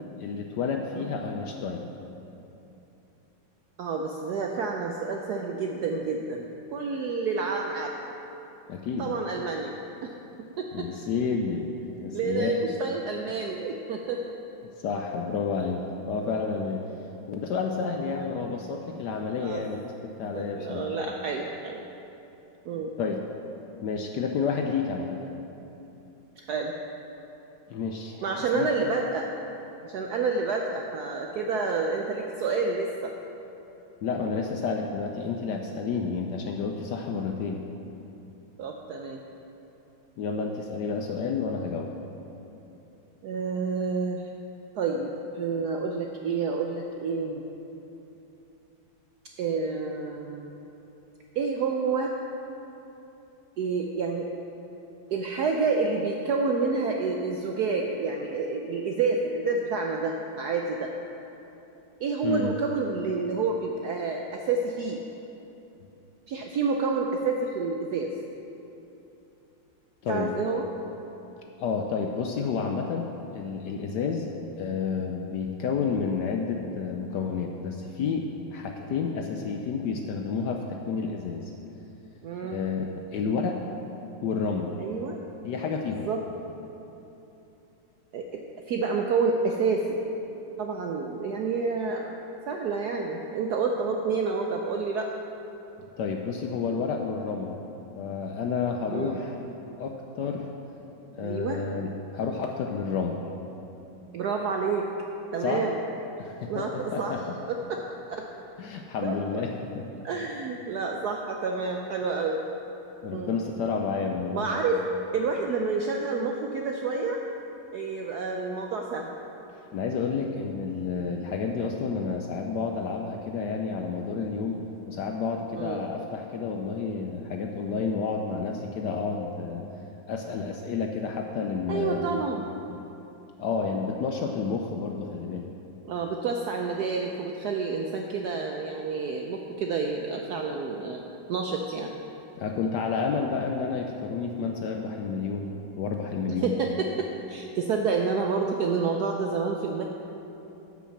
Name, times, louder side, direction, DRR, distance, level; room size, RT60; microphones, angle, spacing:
voice 1, 0.2-1.9 8.7-9.1 10.7-12.6 14.8-16.9 17.3-20.9 22.7-23.2 23.8-25.2 27.7-28.3 28.5-28.7 34.0-37.6 40.2-41.9 62.2-62.5 70.0-70.3 71.6-74.3 74.6-81.5 82.4-83.6 84.2-84.7 85.4-86.1 96.0-97.6 98.0-99.4 99.8-100.5 101.1-103.2 105.4-105.7 106.2-107.2 108.6-109.9 113.0-114.5 119.7-129.7 130.1-132.2 132.5-132.8 133.4-135.5 142.4-146.6, left 5 dB, 70° left, 2 dB, 1.0 m, -30 dB
voice 2, 3.8-6.5 6.7-7.9 9.0-9.8 10.0-10.1 10.6-10.9 12.1-14.2 16.8-17.0 19.4-19.6 20.3-21.8 22.7-22.9 26.4-26.7 28.2-29.3 29.8-33.1 38.6-39.2 43.2-44.2 44.7-47.4 49.4-50.6 51.4-52.1 53.6-54.3 55.1-60.9 62.0-65.0 66.3-68.1 70.1-70.7 82.2-82.6 84.8-85.2 86.0-86.2 88.1-90.0 90.6-92.2 92.5-95.1 98.8-99.2 101.2-101.6 104.1-104.9 105.3-105.8 106.5-107.2 107.5-107.8 108.2-108.3 109.0-109.2 110.0-112.4 113.1-113.4 114.3-114.8 115.1-117.2 117.7-119.1 125.5-125.8 131.7-132.5 135.9-141.0 141.3-141.9 146.4-149.8, right 4 dB, 75° right, 2 dB, 0.9 m, -29 dB
9.7 x 6.0 x 7.1 m, 3.0 s
omnidirectional pair, 2.3 m